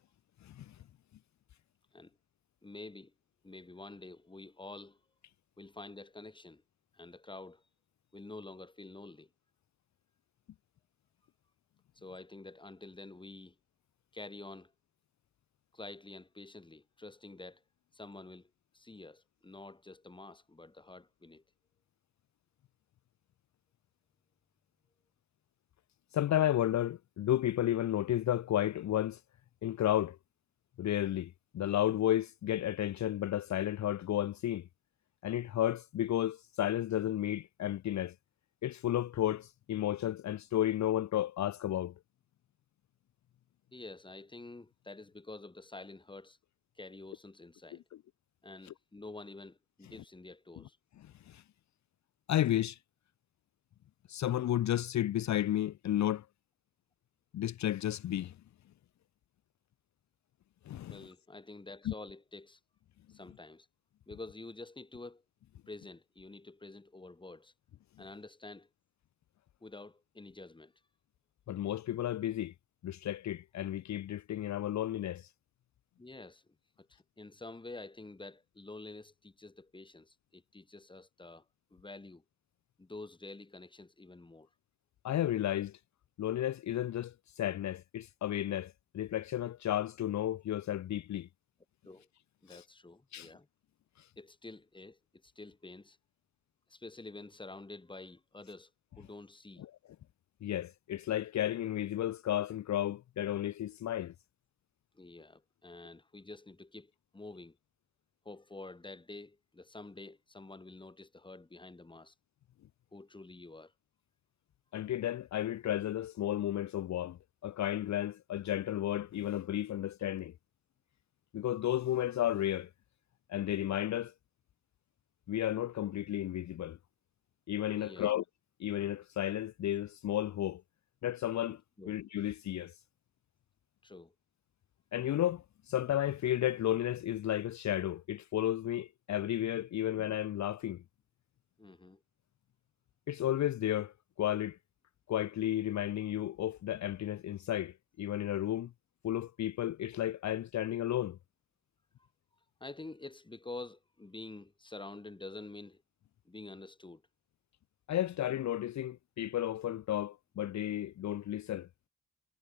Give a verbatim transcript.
And maybe, maybe one day we all will find that connection and the crowd will no longer feel lonely. So I think that until then, we carry on quietly and patiently, trusting that someone will see us, not just the mask, but the heart beneath. Sometimes I wonder, do people even notice the quiet ones in crowd? Rarely. The loud voice get attention, but the silent hurts go unseen. And it hurts because silence doesn't mean emptiness. It's full of thoughts, emotions, and story no one to ask about. Yes, I think that is because of the silent hurts carry oceans inside, and no one even dips in their toes. I wish someone would just sit beside me and not distract, just be. Well, I think that's all it takes sometimes, because you just need to uh, present, you need to present over words and understand without any judgment. But most people are busy, distracted, and we keep drifting in our loneliness. Yes, but in some way, I think that loneliness teaches the patience. It teaches us the value, those daily connections even more. I have realized loneliness isn't just sadness, it's awareness, reflection, a chance to know yourself deeply. True. That's true. Yeah. It still is. It still pains, especially when surrounded by others who don't see. Yes, it's like carrying invisible scars in crowd that only see smiles. Yeah. And we just need to keep moving. Hope for that day that someday someone will notice the hurt behind the mask, who truly you are. Until then, I will treasure the small moments of warmth, a kind glance, a gentle word, even a brief understanding. Because those moments are rare and they remind us we are not completely invisible. Even in a Yes. crowd, even in a silence, there is a small hope that someone True. will truly see us. True. And you know, sometimes I feel that loneliness is like a shadow. It follows me everywhere, even when I'm laughing. Mm-hmm. It's always there, quietly, quietly reminding you of the emptiness inside. Even in a room full of people, it's like I'm standing alone. I think it's because being surrounded doesn't mean being understood. I have started noticing people often talk, but they don't listen.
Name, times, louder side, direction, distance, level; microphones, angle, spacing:
voice 1, 0.4-0.8 26.1-29.2 29.6-30.2 30.8-34.7 35.2-38.1 38.6-41.9 48.6-48.7 51.0-51.4 52.3-52.8 54.1-56.3 57.3-58.4 60.7-61.1 61.8-61.9 71.5-72.5 72.8-75.3 85.0-85.8 86.2-91.3 92.5-92.7 93.1-93.3 94.0-94.1 99.6-99.7 100.4-104.1 114.7-120.3 121.3-122.7 123.3-124.1 125.3-126.8 127.5-128.2 128.6-130.6 131.0-131.6 131.9-132.8 134.9-140.8 143.1-144.6 145.1-148.7 149.0-151.2 157.9-161.7, left 12 dB, 60° left, 0.9 m, -33 dB
voice 2, 2.6-3.1 3.4-5.0 5.6-6.6 6.9-7.6 8.1-9.3 12.0-13.6 14.1-14.7 15.7-17.6 17.9-21.4 43.7-46.4 46.8-47.8 48.4-50.8 60.9-62.6 63.1-63.7 64.1-65.2 65.7-67.5 68.0-68.7 69.6-70.7 76.0-76.4 76.8-81.4 81.7-82.2 82.8-84.5 91.8-92.1 92.4-93.5 94.2-96.0 96.7-98.7 99.0-99.7 104.9-107.6 108.3-112.1 112.9-113.7 127.8-128.1 131.8-131.9 133.8-134.1 141.6-142.0 152.6-155.8 156.3-157.0, left 2 dB, 15° left, 6.9 m, -48 dB
cardioid pair, 140°, 33 cm